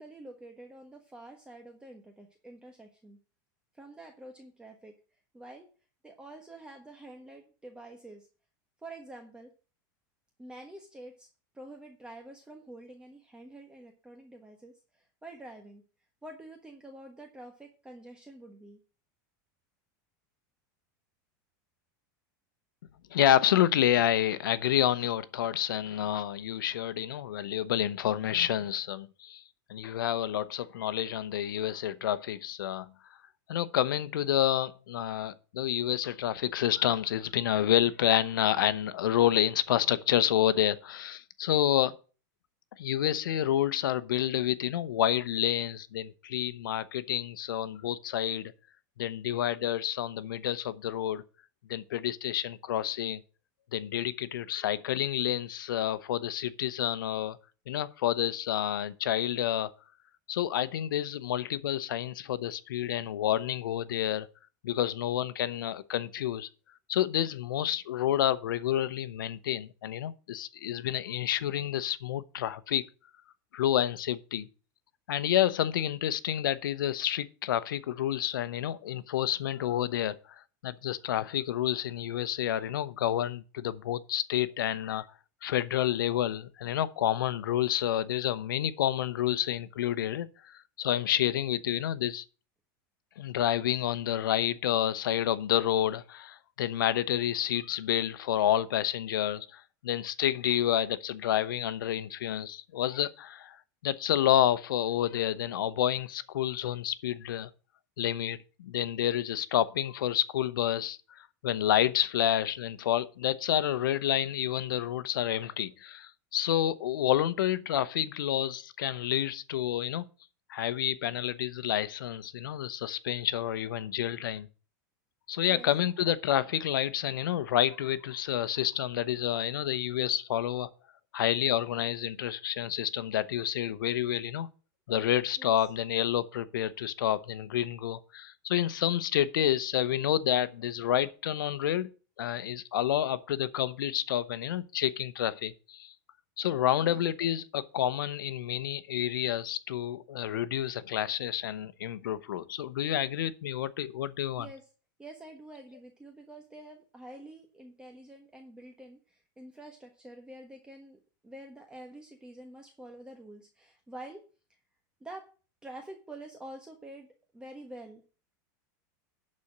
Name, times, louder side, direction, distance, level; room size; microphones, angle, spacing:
voice 1, 0.0-3.2 3.7-4.9 5.3-5.7 6.0-8.3 8.8-9.5 10.4-11.3 11.5-15.8 16.2-18.8 125.4-125.7 135.4-135.7 146.8-147.0 154.3-154.6 155.0-164.2 165.0-165.3 165.6-167.1 167.3-168.0, right 1 dB, 10° right, 1.3 m, -47 dB
voice 2, 23.1-29.4 29.7-32.9 33.5-41.9 42.8-48.5 49.0-51.2 51.7-53.2 53.7-57.4 57.7-59.7 60.3-64.3 64.6-66.5 66.9-72.8 73.5-74.5 75.1-80.2 80.6-85.1 85.4-92.2 93.2-103.6 103.8-107.5 108.0-120.1 120.5-124.5 125.3-130.7 131.1-134.5 134.9-141.9 142.2-145.9 146.4-154.5, left 11 dB, 90° left, 0.8 m, -29 dB
11.5 x 4.3 x 7.3 m
supercardioid pair, 130°, 11 cm